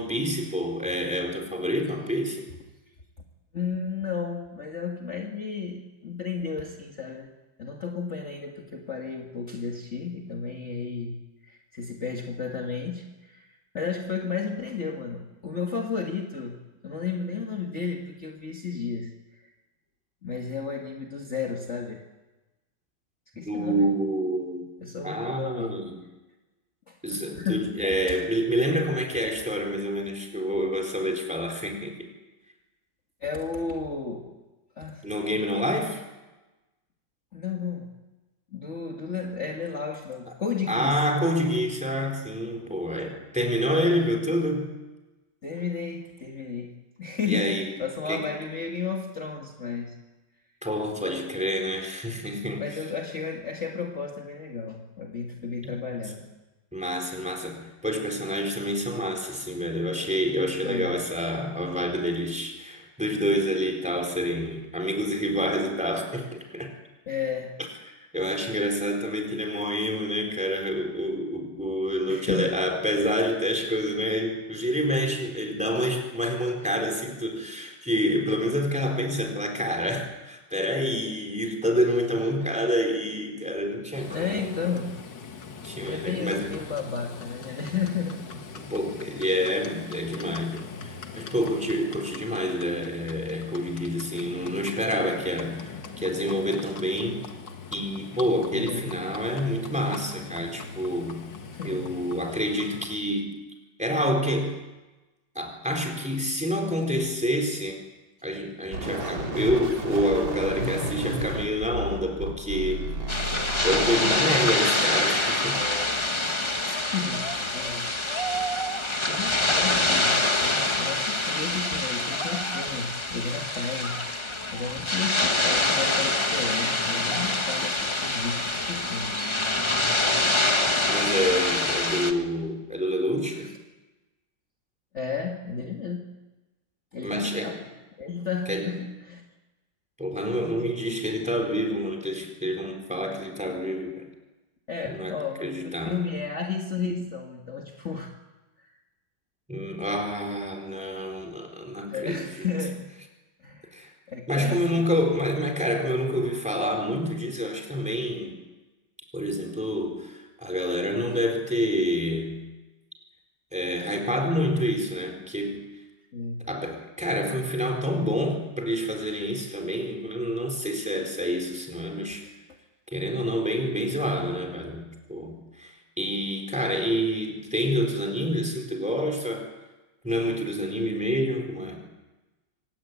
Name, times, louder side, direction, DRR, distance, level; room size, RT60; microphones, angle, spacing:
voice 1, 0.0-2.5 23.5-24.7 25.0-26.0 27.0-32.1 35.0-36.0 40.7-44.7 47.3-47.7 48.1-48.3 50.6-52.6 55.6-55.7 56.7-66.7 68.1-84.7 85.6-86.6 88.5-97.2 97.7-101.3 101.6-103.4 103.8-104.6 105.3-107.8 108.2-112.8 113.6-115.6 130.9-133.5 137.0-137.6 138.5-138.7 140.0-144.1 144.9-146.1 149.5-152.5 153.7-153.9 154.3-158.4 159.1-162.5 163.5-165.6 166.5-172.2 172.9-179.5 180.0-181.8, equal, 5° right, 3 dB, 4.1 m, -28 dB
voice 2, 3.5-7.3 7.6-16.6 16.8-19.4 20.2-22.0 23.4-23.8 24.8-25.8 26.9-28.2 33.2-34.3 34.8-35.4 37.3-37.9 38.5-41.0 45.4-50.0 52.6-56.3 60.6-60.9 67.1-67.6 72.1-72.6 84.1-85.0 85.8-88.5 98.5-98.8 101.5-101.9 113.8-114.1 116.6-118.3 119.1-124.0 124.5-129.1 133.4-133.5 134.9-136.2 136.9-137.7 138.0-139.2 144.7-148.2 151.9-152.9 153.4-154.9 166.1-166.5, left 5 dB, 40° left, 1 dB, 2.0 m, -33 dB
Livestock farm animals working animals, 83.9-103.0, left 5 dB, 65° left, 2.2 m, -41 dB
sound 1, 108.7-115.9, right 1 dB, 85° right, 4.5 m, -32 dB
sound 2, 113.1-132.1, left 2 dB, 15° left, 1.3 m, -26 dB
25.5 x 17.5 x 9.6 m, 1.1 s
omnidirectional pair, 2.1 m